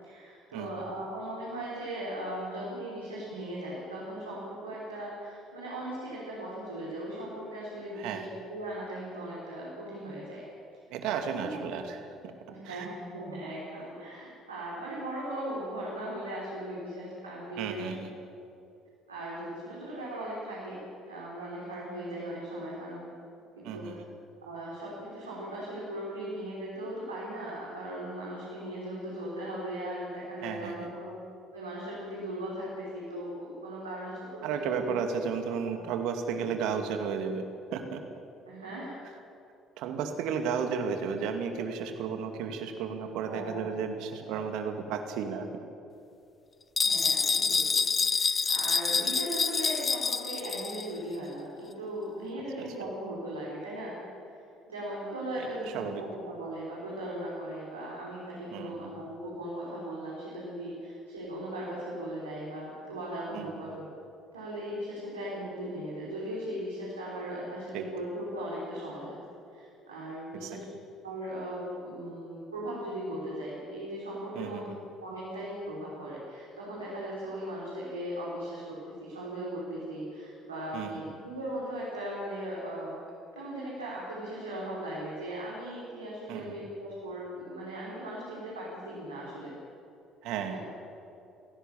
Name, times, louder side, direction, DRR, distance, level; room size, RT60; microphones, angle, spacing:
voice 1, 0.0-10.4 11.2-11.6 12.5-17.9 19.1-20.8 21.0-23.1 23.6-23.9 24.4-31.1 31.5-34.2 34.5-34.9 35.6-35.8 36.4-36.6 38.5-38.9 43.2-43.8 44.1-44.4 46.8-53.9 54.3-63.9 64.3-69.2 69.5-70.6 71.0-74.7 75.0-83.0 83.3-89.5 90.4-90.6, right 1 dB, 85° right, -7 dB, 4.5 m, -38 dB
voice 2, 10.9-12.3 12.6-12.9 17.6-18.1 23.6-24.0 30.4-30.9 34.4-37.5 37.7-38.0 39.8-45.5 55.6-56.0 58.5-58.9 63.3-63.8 67.7-67.9 70.3-70.6 74.3-74.8 80.7-80.9 86.3-86.5 90.2-90.6, right 6 dB, 60° right, 6 dB, 2.3 m, -33 dB
sound 1, 46.8-50.9, left 5 dB, 30° left, 0.7 m, -27 dB
27.0 x 17.0 x 7.1 m, 2.7 s
figure-of-eight pair, 55°, 0 cm